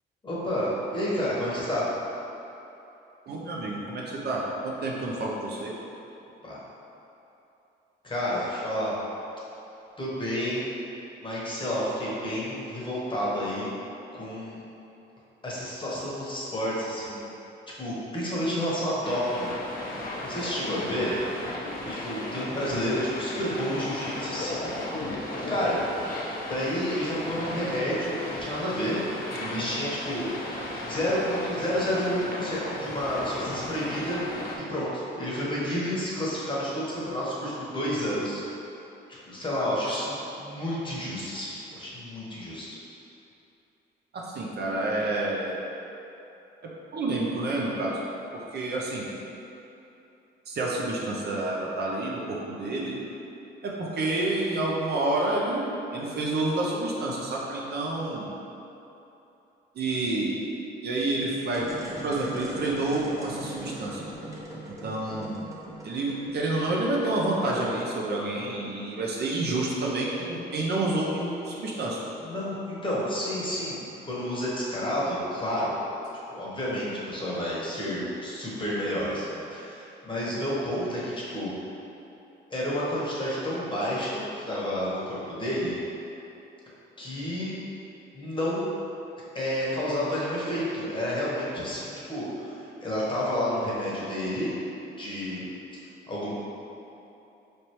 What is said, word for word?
Opa, e aí, cara, como é que você tá? Ô, meu amigo, como é que você tá? Quanto tempo que eu não falo com você? Opa. Cara, deixa eu falar, tô bem, mas sei lá, eu fiquei bem revoltado aí com essa situação dos esportes, assim, tipo, principalmente em relação a doping. Não sei se você chegou a ver, mas, tipo, tem um brasileiro, tipo, super bom de jiu-jitsu, assim, e, cara, daí ele jogou num remédio que não tinha nada a ver, ele tinha, tipo, zero vírgula zero zero um por cento de uma substância proibida e pronto. Ele foi banido e desclassificado de todos os campeonatos por, tipo, dois anos. Tipo, sei lá, eu acho isso muito injusto, assim. Eu acho muito injusto. Assim, cara, é, é polêmico, né, no caso. Porque, assim, se a substância ela tá ali no corpo dele, é porque em alguma hora ele, ele fez uso da substância, saca? Então, e, e aí ele vai, por exemplo, ele treinou com essa substância. Então, ele, querendo ou não, ele vai ter uma vantagem ali sobre alguém e vai ser injusto também com quem não usou substância. Não, então, sim, sim. Quando usa descarado, claro. Tipo, obviamente a pessoa vai ser super melhor, assim. Mas meu ponto é que, tipo, era uma quantidade tão baixa que tava no corpo dele que não é, causava nenhum efeito. Era realmente assim, tipo, ela tava lá no remédio dele, de algum.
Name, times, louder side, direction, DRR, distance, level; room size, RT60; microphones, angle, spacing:
voice 1, 0.2-1.9 6.4-6.6 8.0-8.9 10.0-10.7 11.2-13.7 14.1-14.6 15.4-17.2 17.8-19.5 20.2-21.1 21.8-24.7 25.5-25.8 26.5-29.0 29.5-30.3 30.8-34.2 34.7-38.4 39.2-42.8 65.0-65.1 72.2-73.8 74.0-75.8 76.3-81.5 82.5-85.7 87.0-87.5 88.1-88.7 89.3-94.5 95.0-95.4 96.1-96.3, equal, 25° left, -7 dB, 1.1 m, -30 dB
voice 2, 3.3-5.7 29.4-29.8 44.1-45.5 46.9-47.9 48.3-49.1 50.5-53.0 53.6-58.3 59.7-60.3 60.8-61.7 62.0-64.0 64.8-65.5 65.8-72.0, right 2 dB, 55° right, -3 dB, 0.6 m, -29 dB
sound 1, 19.0-34.6, left 1 dB, 45° left, 0.8 m, -35 dB
sound 2, 61.5-67.3, right 1 dB, 15° right, 0.6 m, -41 dB
4.1 x 3.3 x 2.9 m, 3.0 s
cardioid pair, 90°, 20 cm